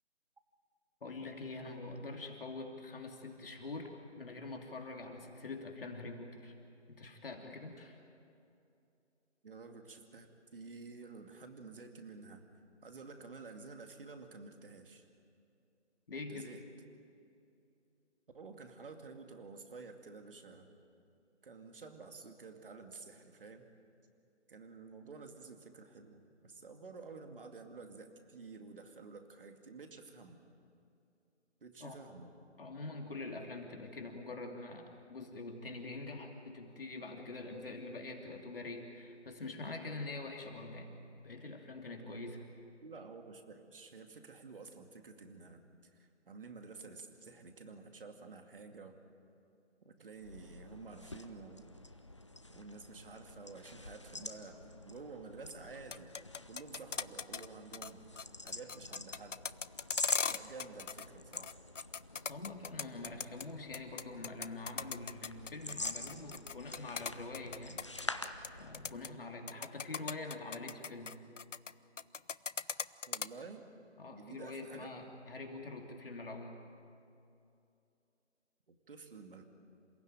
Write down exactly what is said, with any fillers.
بقول لك ايه، انا ما اقدرش افوت خمس ست شهور من غير ما اتفرج على سلسلة افلام هاري بوتر. انت شفتها قبل كده؟ يا راجل شفتها كتير لحد ما زهقت منها. عايز اقول لك كمان الاجزاء الاخيره ما كملتهاش. ليه كنت كده؟ زهقت. هو كان حلاوه هاري بوتر وهو صغير كده يا باشا. كان شاب عسول كده بيتعلم السحر، فاهم؟ كان الموضوع لذيذ والفكره حلوه، بس افوروا قوي لما قعدوا يعملوا اجزاء كتير ودخلوا لك حاجات كتير مبقتش افهمه. مبقتش اه، فاهمه. عموما كل الافلام بتبقى كده، مجرد ما جزء والتاني بينجح بتبتدي بعد كده الاجزاء اللي باقيه بتبقى تجاريه. بس مش معنى كده ان هي وحشه برضه، يعني بقيه الافلام كانت كويسه. لا هو مش وحش، هي الفكره حلوه اصلا، فكره ان عاملين مدرسه للسحر كده ومحدش يعرف عنها حاجه، وتلاقي هم عارفين والناس مش عارفة وعايشين حياتهم بقى جوه مدرسة عادي. كلهم صحبة بقى، كلهم عندهم حاجات مش عند حد. لا جامدة الفكرة بصراحة. هم فعلا هم ما ركبوش، يعني برضه هم لما عملوا الفيلم عملوه بناء على الروايه يعني. بناء على حتى في روايه ما اتعملتش فيلم. والله اه، في جديدة روايه آخر حاجة. اسمها هاري بوتر والطفل الملعون. الطفل الملعون.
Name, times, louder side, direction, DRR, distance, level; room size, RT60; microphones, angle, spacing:
voice 1, 1.0-6.5 6.9-8.0 16.1-16.5 31.8-32.0 32.6-42.5 62.2-71.2 74.0-76.6, left 3 dB, 50° left, 2 dB, 2.9 m, -45 dB
voice 2, 9.4-12.5 12.8-15.0 16.3-16.6 18.3-20.7 21.4-23.7 24.5-30.4 31.6-32.3 42.8-49.0 49.8-51.7 52.5-56.1 56.5-59.4 60.2-61.5 73.1-73.6 74.1-74.9 78.7-79.4, right 4 dB, 50° right, 5 dB, 2.3 m, -51 dB
sound 1, 50.1-69.0, left 2 dB, 25° left, 0.6 m, -46 dB
sound 2, 55.8-57.5 57.7-57.9 58.2-61.1 61.3-63.4 63.7-68.5 68.7-69.1 69.5-71.7 72.0-73.3, left 6 dB, 85° left, 0.8 m, -39 dB
28.0 x 16.0 x 9.2 m, 2.6 s
figure-of-eight pair, 165°, 36 cm